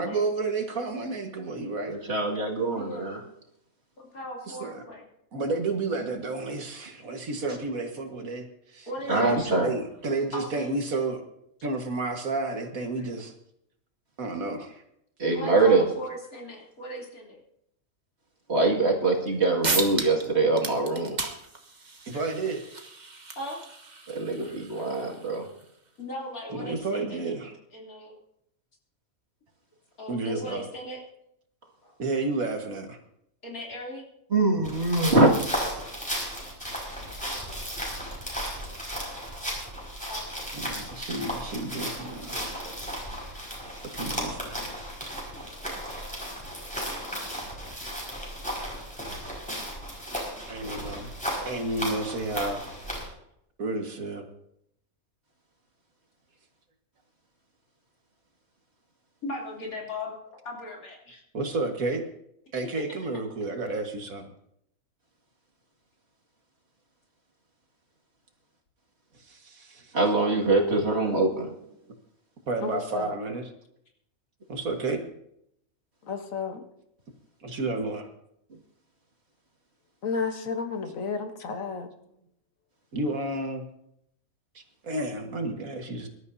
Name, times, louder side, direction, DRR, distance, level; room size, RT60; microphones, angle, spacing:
voice 1, 0.0-2.0 4.5-4.8 5.3-8.5 8.7-8.9 9.1-11.2 11.6-13.3 14.2-14.8 22.1-22.7 26.5-27.5 30.1-30.7 32.0-33.0 40.5-42.4 43.9-44.7 50.5-51.1 51.5-52.6 53.6-54.2 61.3-62.1 62.5-64.3 69.2-69.9 72.5-73.5 74.5-75.0 77.4-78.1 82.9-83.6 84.8-86.1, right 3 dB, 75° right, 4 dB, 2.0 m, -31 dB
voice 2, 1.9-3.2 9.1-9.7 15.2-15.8 18.5-21.2 24.1-25.4 34.3-35.3 69.9-71.5, right 2 dB, 50° right, -1 dB, 2.4 m, -23 dB
voice 3, 2.8-3.1 4.1-5.1 8.9-9.5 10.3-10.9 13.0-13.1 15.3-17.4 22.1-22.3 23.1-23.6 24.4-25.1 26.0-28.2 30.0-31.0 31.8-31.9 33.4-34.1 40.1-40.4 59.2-61.2, left 1 dB, 85° left, -2 dB, 3.7 m, -38 dB
sound 1, 19.3-19.4 19.6-20.3 20.5-25.7, right 3 dB, 35° right, 1.3 m, -34 dB
sound 2, 34.6-53.1, equal, 5° left, 5.0 m, -35 dB
voice 4, 72.6-73.1 76.0-76.7 80.0-81.9, left 5 dB, 70° left, 6 dB, 1.6 m, -32 dB
24.5 x 12.5 x 2.7 m, 0.76 s
omnidirectional pair, 1.5 m